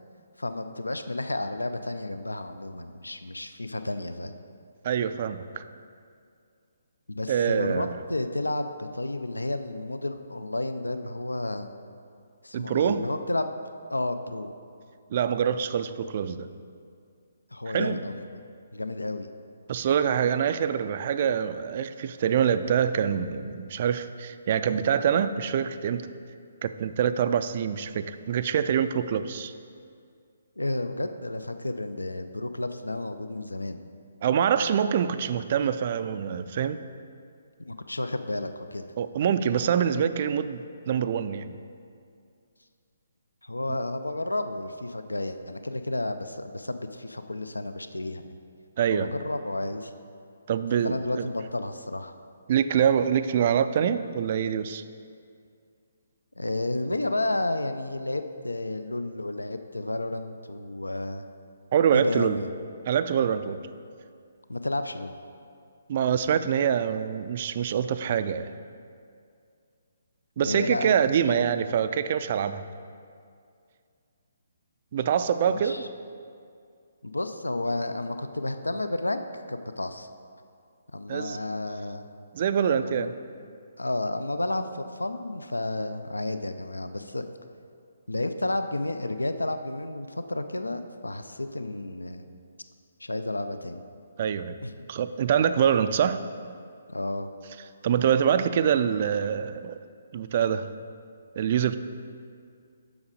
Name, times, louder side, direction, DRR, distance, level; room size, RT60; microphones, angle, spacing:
voice 1, 0.4-4.4 7.1-11.7 12.4-13.5 13.9-14.5 17.5-18.3 18.7-19.3 30.6-33.8 37.6-38.8 43.4-48.2 48.9-49.9 50.8-52.1 56.4-61.3 61.9-62.5 64.5-65.1 70.4-71.8 75.5-75.9 77.0-79.2 79.5-80.1 80.9-82.1 82.9-83.1 83.8-87.2 88.1-92.3 93.0-93.8 94.6-94.9 96.9-97.3, left 2 dB, 75° left, 9 dB, 0.4 m, -31 dB
voice 2, 4.8-5.6 7.3-7.9 12.5-13.0 15.1-16.5 17.7-18.0 19.7-26.1 26.6-29.5 34.2-36.8 39.0-41.6 48.8-49.1 50.5-51.3 52.5-54.8 61.7-62.4 62.9-63.6 65.9-68.5 70.4-72.6 74.9-75.8 81.1-81.4 82.3-83.2 94.2-94.6 94.9-96.2 97.8-99.8 100.1-100.7 101.4-101.8, right 8 dB, 40° right, 11 dB, 0.3 m, -25 dB
7.1 x 6.2 x 5.0 m, 2.3 s
figure-of-eight pair, 135°, 0 cm